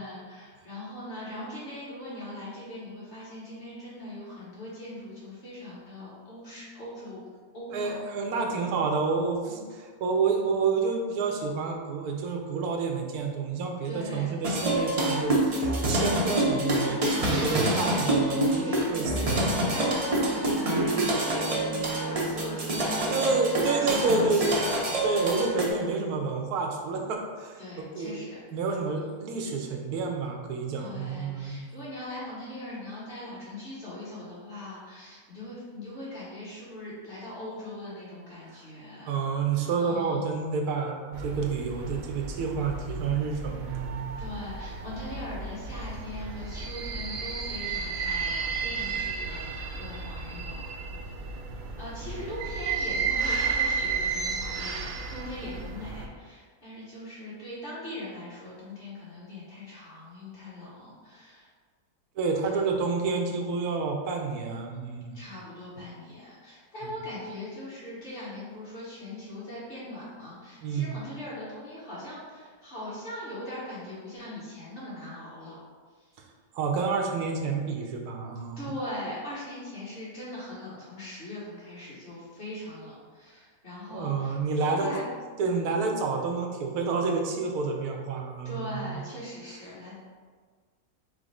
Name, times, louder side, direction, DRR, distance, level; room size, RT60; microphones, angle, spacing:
voice 1, 0.0-7.2 7.5-8.0 13.8-14.3 17.2-18.2 18.6-25.2 25.7-25.9 27.6-28.4 29.0-29.1 30.8-39.1 39.8-40.2 44.2-51.4 51.8-61.5 62.5-62.6 65.1-75.6 76.0-76.2 78.6-84.4 84.6-85.0 88.4-89.9, left 1 dB, 35° left, -8 dB, 1.8 m, -40 dB
voice 2, 7.7-19.8 23.1-28.2 28.5-31.6 39.0-44.2 62.2-65.2 66.8-66.9 70.6-71.0 76.5-78.7 83.9-84.9 85.4-89.0, right 4 dB, 90° right, 2 dB, 1.2 m, -29 dB
sound 1, 14.4-25.7, right 1 dB, 55° right, 0.4 m, -27 dB
sound 2, 41.1-56.1, right 4 dB, 75° right, 1.0 m, -33 dB
5.0 x 2.1 x 4.7 m, 1.5 s
omnidirectional pair, 1.6 m